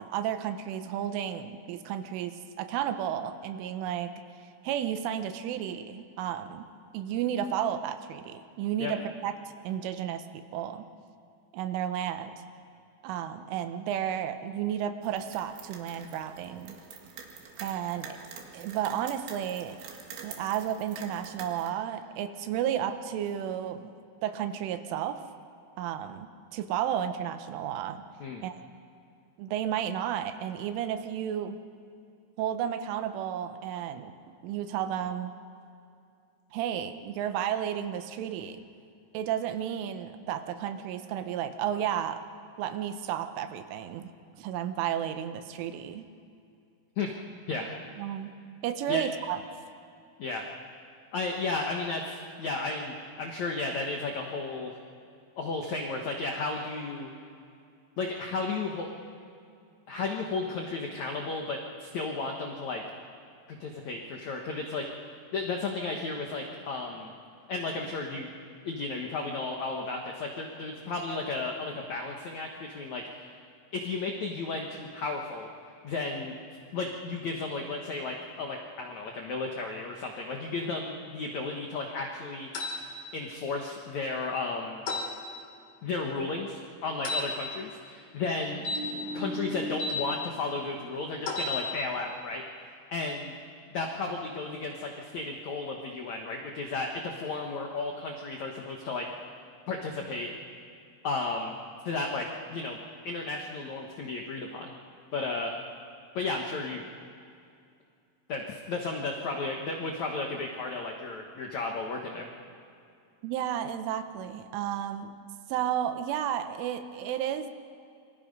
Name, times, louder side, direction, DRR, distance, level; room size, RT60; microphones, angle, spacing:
voice 1, 0.0-4.1 4.6-6.7 6.9-9.3 9.7-10.9 11.5-12.4 13.0-16.8 17.6-18.2 18.5-19.8 20.2-23.9 24.2-25.2 25.8-28.0 28.4-28.5 29.4-31.6 32.4-34.1 34.4-35.3 36.5-38.6 39.1-42.2 42.6-44.1 44.4-46.1 47.6-47.7 48.0-48.3 48.6-49.4 113.2-115.1 115.5-117.5, right 10 dB, 90° right, 9 dB, 3.5 m, -32 dB
sound 1, 15.0-21.7, right 6 dB, 75° right, 4.1 m, -46 dB
voice 2, 51.1-54.8 55.4-57.1 58.0-58.9 59.9-62.8 63.5-64.8 65.3-67.1 67.5-68.3 68.6-73.3 73.7-75.5 75.8-76.4 76.7-82.5 83.1-84.8 85.8-88.6 89.1-92.4 92.9-93.3 93.7-99.1 99.7-100.3 101.0-101.5 101.8-104.7 105.1-105.5 106.1-106.8 108.3-112.3, left 3 dB, 80° left, 1 dB, 1.6 m, -33 dB
sound 2, 82.5-82.8 84.9-85.1 87.0-87.3 88.6-90.0 91.2-91.6, left 2 dB, 55° left, 4.2 m, -32 dB
28.0 x 23.5 x 5.4 m, 2.4 s
omnidirectional pair, 5.5 m